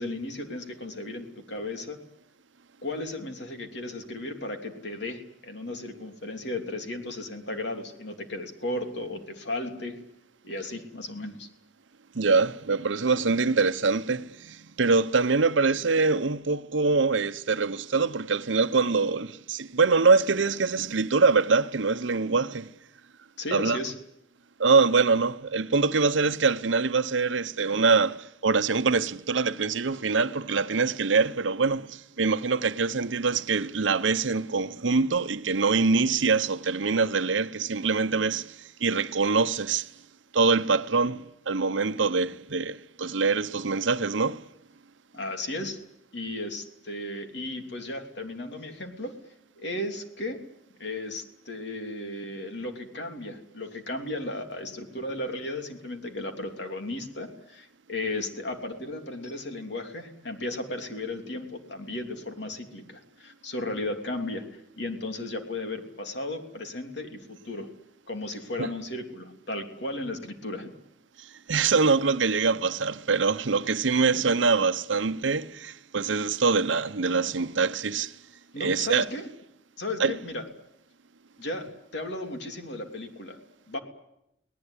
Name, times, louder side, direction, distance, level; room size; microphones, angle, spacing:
voice 1, 0.0-2.0 2.8-10.0 10.4-11.5 23.4-23.9 45.1-45.8 46.1-49.1 49.6-50.4 50.8-64.4 64.8-67.7 68.1-70.7 74.2-74.3 78.5-79.3 79.8-80.5 81.4-83.4 83.7-83.8, left 2 dB, 65° left, 3.1 m, -35 dB
voice 2, 12.1-22.7 23.5-23.8 24.6-39.9 40.3-44.5 68.6-68.7 71.5-78.2 78.6-79.1 80.0-80.2, right 4 dB, 85° right, 0.8 m, -24 dB
23.5 x 18.5 x 9.9 m
head